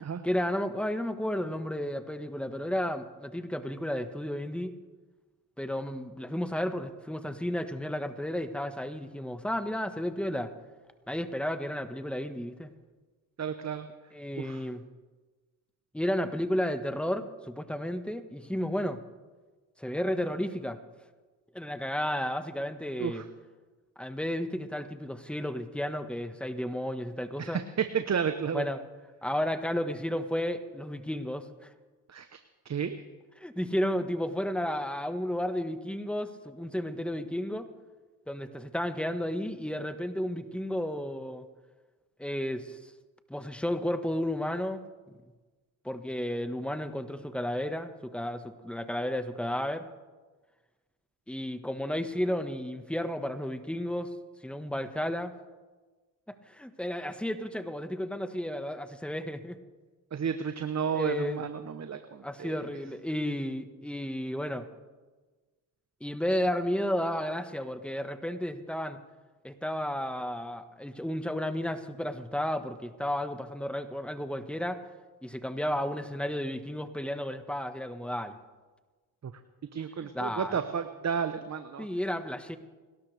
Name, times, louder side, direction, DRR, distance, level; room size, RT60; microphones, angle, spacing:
voice 1, 0.2-4.8 5.6-10.5 11.1-12.7 14.1-14.8 15.9-19.0 19.8-20.8 21.5-23.2 24.0-27.6 28.5-28.8 29.2-31.7 33.4-37.7 38.3-41.4 42.2-42.8 43.3-44.8 45.8-49.9 51.3-54.1 54.4-55.4 56.5-59.6 60.9-61.4 62.0-64.7 66.0-69.0 69.4-74.8 75.2-78.4 80.0-80.6 81.8-82.6, left 1 dB, 5° left, 9 dB, 1.5 m, -32 dB
voice 2, 13.4-13.9 14.4-14.7 23.0-23.2 27.4-28.7 32.1-32.4 32.6-33.0 60.1-62.6 79.2-79.3 79.7-81.9, right 7 dB, 40° right, 9 dB, 1.0 m, -32 dB
29.0 x 12.5 x 3.5 m, 1.3 s
hypercardioid pair, 50°, 42 cm